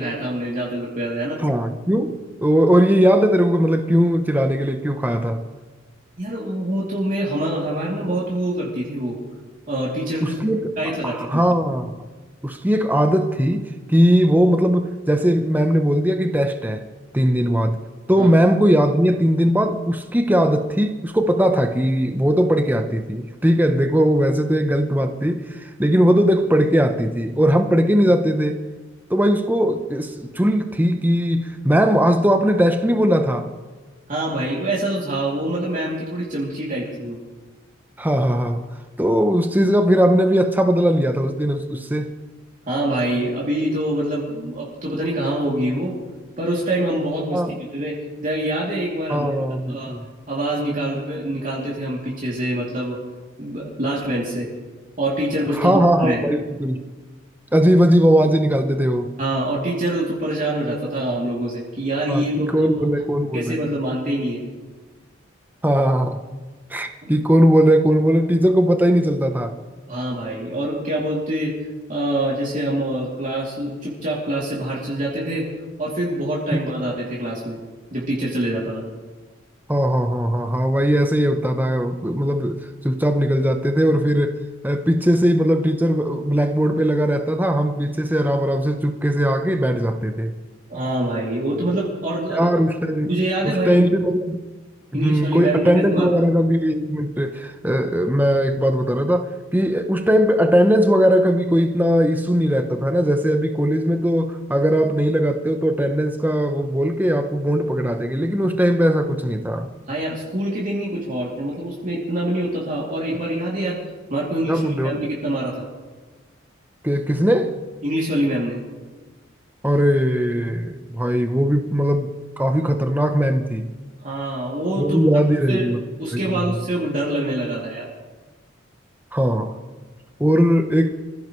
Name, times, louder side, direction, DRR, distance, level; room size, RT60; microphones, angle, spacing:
voice 1, 0.0-1.4 6.2-9.2 9.7-10.4 10.8-11.4 18.2-18.3 34.1-37.2 42.7-45.9 46.4-47.4 47.7-49.3 49.7-49.9 50.3-53.0 53.4-54.5 55.0-56.2 59.2-62.9 63.3-64.4 67.0-67.1 69.9-71.5 71.9-75.5 75.8-77.6 77.9-78.8 90.7-92.5 93.1-93.9 94.9-96.1 109.9-113.8 114.1-115.6 117.8-118.6 124.0-125.0 125.5-125.7 126.0-127.9, right 1 dB, 40° right, -6 dB, 3.1 m, -25 dB
voice 2, 1.4-2.1 2.4-5.4 10.2-11.9 12.4-16.8 17.1-17.8 18.1-28.6 29.1-33.5 38.0-38.7 39.0-42.1 47.3-47.6 49.1-50.0 55.6-56.8 57.5-59.1 62.1-63.6 65.6-66.2 66.7-69.6 76.5-76.6 79.7-90.3 92.3-93.1 93.4-94.4 95.0-109.7 114.5-114.9 116.8-117.6 119.6-122.1 122.4-123.7 124.8-125.8 126.1-126.5 129.1-129.5 130.2-130.9, equal, 10° right, 6 dB, 0.9 m, -19 dB
26.5 x 16.0 x 3.3 m, 1.3 s
head